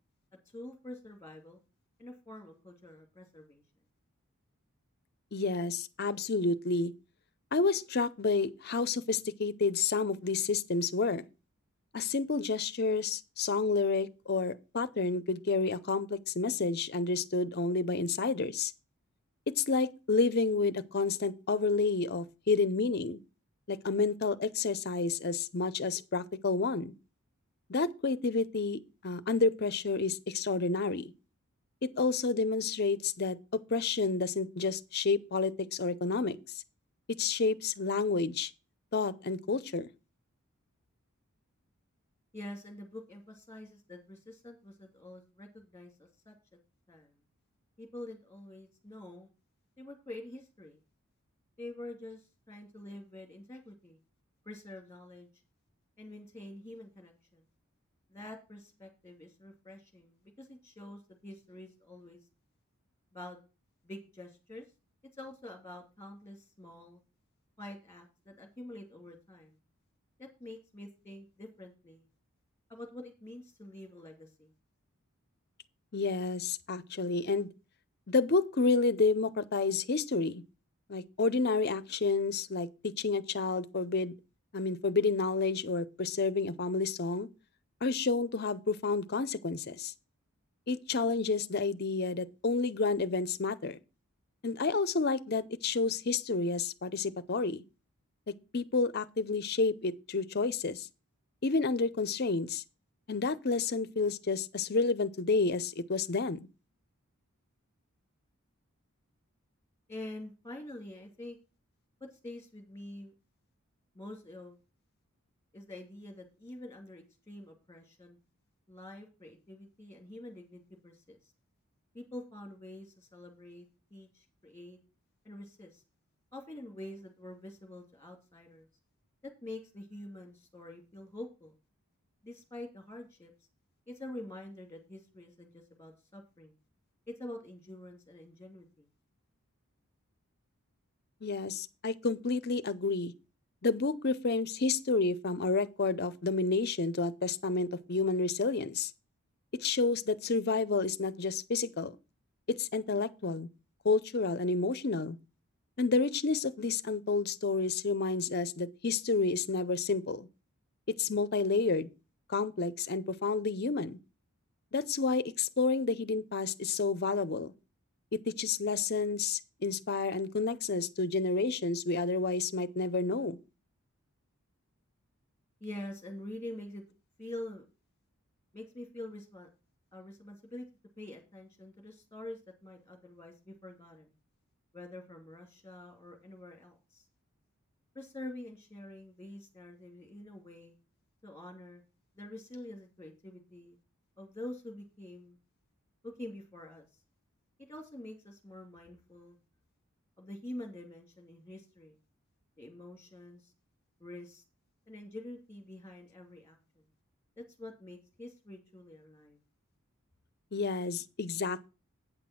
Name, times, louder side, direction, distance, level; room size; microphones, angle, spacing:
voice 1, 0.5-1.6 2.0-3.6 42.3-46.3 46.9-47.1 47.8-49.3 49.8-50.8 51.6-54.0 54.4-55.3 56.0-57.5 58.1-62.2 63.1-63.4 63.8-64.6 65.2-67.0 67.6-69.5 70.2-72.1 72.7-74.5 109.9-111.4 112.2-113.1 113.9-114.6 115.5-118.2 118.7-121.2 121.9-124.8 125.2-125.8 126.3-128.7 129.4-131.5 132.2-133.3 133.9-136.5 137.1-138.9 175.6-176.8 177.2-177.6 178.5-179.5 179.9-180.7 181.0-184.1 184.7-187.0 187.9-190.7 191.2-191.8 192.2-193.8 194.2-195.4 196.0-196.8 197.7-199.4 200.2-201.9 202.6-203.5 204.0-204.4 204.9-206.8 207.4-209.4, left 1 dB, 15° left, 2.6 m, -46 dB
voice 2, 5.3-6.9 7.5-11.3 11.9-18.7 19.6-23.2 23.7-26.9 27.7-31.1 31.8-36.4 37.1-38.5 38.9-39.9 75.9-77.5 78.1-80.4 80.9-84.2 84.5-87.3 87.8-89.9 90.7-93.8 94.4-97.6 98.3-100.9 101.4-102.6 103.1-106.4 141.2-143.1 143.6-148.9 149.6-152.0 152.5-153.5 153.8-155.2 155.8-160.3 161.0-161.9 162.3-164.0 164.7-167.5 168.1-173.4 210.5-211.7, left 4 dB, 45° left, 0.6 m, -30 dB
9.0 x 6.0 x 6.0 m
head